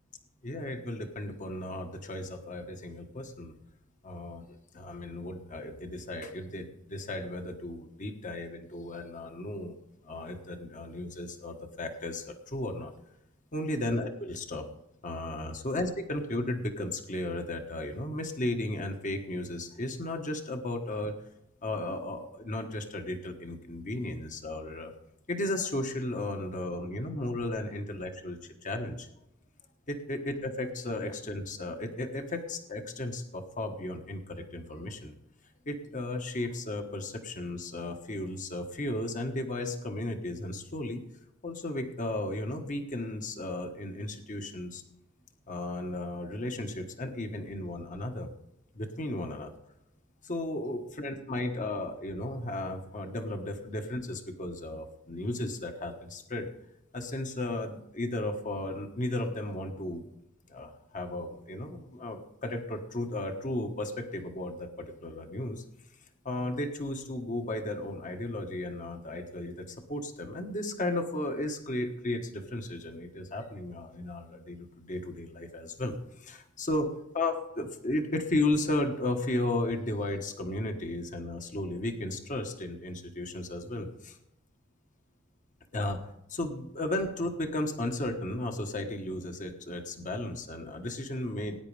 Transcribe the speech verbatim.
Yeah, it will depend upon uh, the choice of every single person. Um, I mean, would, uh, if they decide if they decide whether to deep dive into and uh, know uh, if the uh, news is or the fact is uh, true or not, only then it will stop. Uh, so, as we conclude, it becomes clear that uh, you know misleading and fake news is, is not just about uh, uh, uh, uh, not just a little inconvenience, or uh, it is a social and um, you know moral and intellectual ch- challenge. It, it, it affects uh, extends uh, it, it affects extends far far beyond incorrect information. It uh, shapes uh, perceptions, uh, fuels uh, fears, and divides communities, and slowly also weak- uh, you know weakens uh, in institutions and uh, relationships, and even in one another, between one another. So friends might, uh, you know, have uh, developed dif- differences because of newses that have been spread. Uh, since uh, either of uh, neither of them want to uh, have a you know uh, correct or truth uh, true perspective about that particular news, uh, they choose to go by their own ideology and uh, the ideology that supports them. And this kind of uh, is create, creates differences, and it is happening uh, in our day to day to day life as well. So uh, it, it fuels uh, uh, fear, it divides communities, and uh, slowly weakens trust in institutions as well. Uh, so uh, when truth becomes uncertain, our society loses its, its balance, and uh, decision made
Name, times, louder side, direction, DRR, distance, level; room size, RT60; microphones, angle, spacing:
voice 1, 0.4-3.6 4.0-4.4 4.7-9.7 10.0-12.9 13.5-14.7 15.0-21.1 21.6-24.9 25.3-29.1 29.9-35.1 35.6-41.0 41.4-44.8 45.5-48.3 48.7-49.5 50.2-56.5 56.9-60.0 60.5-65.6 66.2-76.9 77.1-84.2 85.7-86.0 86.3-91.6, left 1 dB, 35° left, 5 dB, 1.3 m, -34 dB
19.0 x 9.8 x 3.3 m, 0.83 s
head